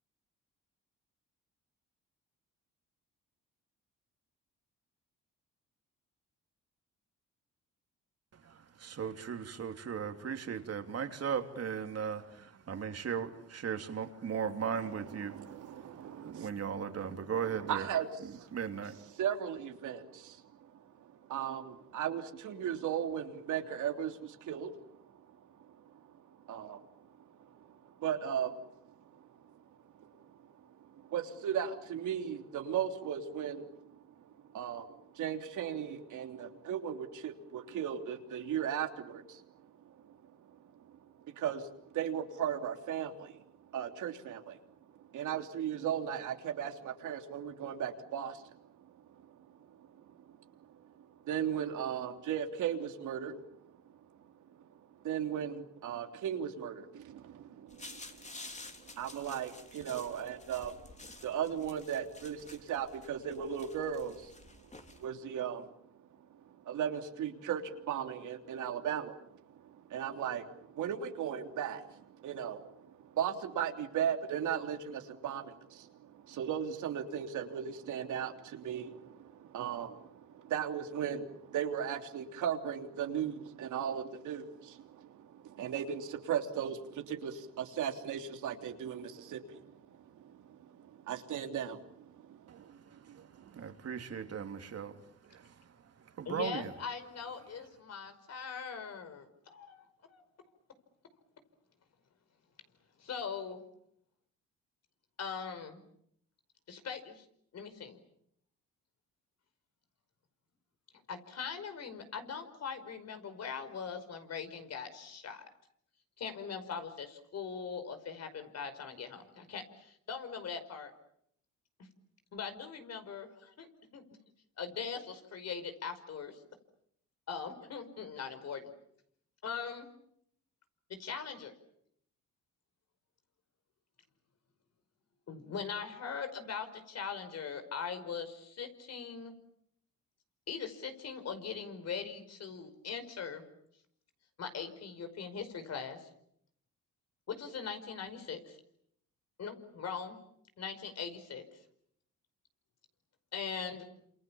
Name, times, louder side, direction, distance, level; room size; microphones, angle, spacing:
voice 1, 8.4-15.5 16.2-17.9 18.2-19.0 92.5-95.0 95.2-95.5 96.2-96.7, right 7 dB, 55° right, 3.2 m, -37 dB
voice 2, 14.8-18.6 18.8-26.1 26.5-29.6 30.0-41.0 41.3-44.6 44.9-48.6 48.9-49.3 49.6-53.8 54.6-65.7 66.4-92.7 93.1-93.7, right 9 dB, 80° right, 3.3 m, -38 dB
sound 1, 57.7-65.1, left 3 dB, 25° left, 3.6 m, -51 dB
voice 3, 96.2-100.2 103.0-103.6 105.2-105.8 106.7-107.2 107.5-108.0 111.1-115.4 116.2-120.9 122.3-123.7 123.9-124.0 124.6-126.4 127.3-128.7 129.4-129.9 131.0-131.5 135.3-139.3 140.5-143.4 144.4-146.1 147.3-148.6 149.4-150.2 150.6-151.4 153.3-153.8, left 6 dB, 60° left, 5.1 m, -41 dB
29.0 x 27.5 x 7.2 m
cardioid pair, 90°, 30 cm